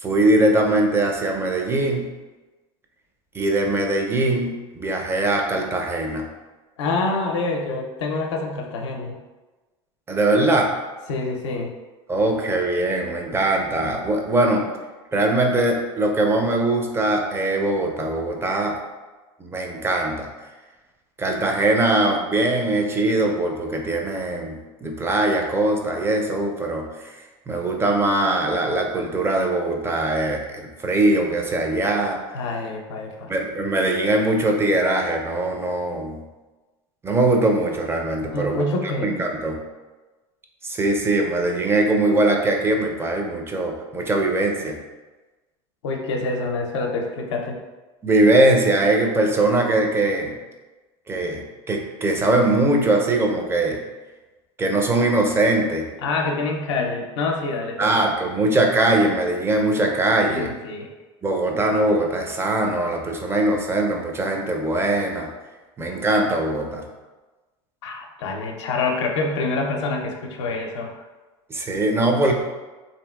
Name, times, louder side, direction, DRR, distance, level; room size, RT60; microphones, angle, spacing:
voice 1, 0.0-2.1 3.3-6.3 10.1-10.7 12.1-14.7 15.1-18.8 19.4-20.3 21.2-27.1 27.5-32.2 33.3-36.2 37.0-38.7 39.0-39.6 40.6-44.8 48.0-50.4 51.1-53.8 54.6-55.9 57.8-60.5 61.2-65.3 65.8-66.8 71.5-72.3, right 2 dB, 15° right, 2 dB, 0.4 m, -21 dB
voice 2, 6.8-9.2 11.1-11.7 32.3-33.3 38.3-39.1 45.8-47.6 56.0-57.9 60.3-60.9 67.8-71.0, left 3 dB, 90° left, 1 dB, 0.4 m, -26 dB
2.8 x 2.7 x 2.2 m, 1.2 s
supercardioid pair, 100°, 14 cm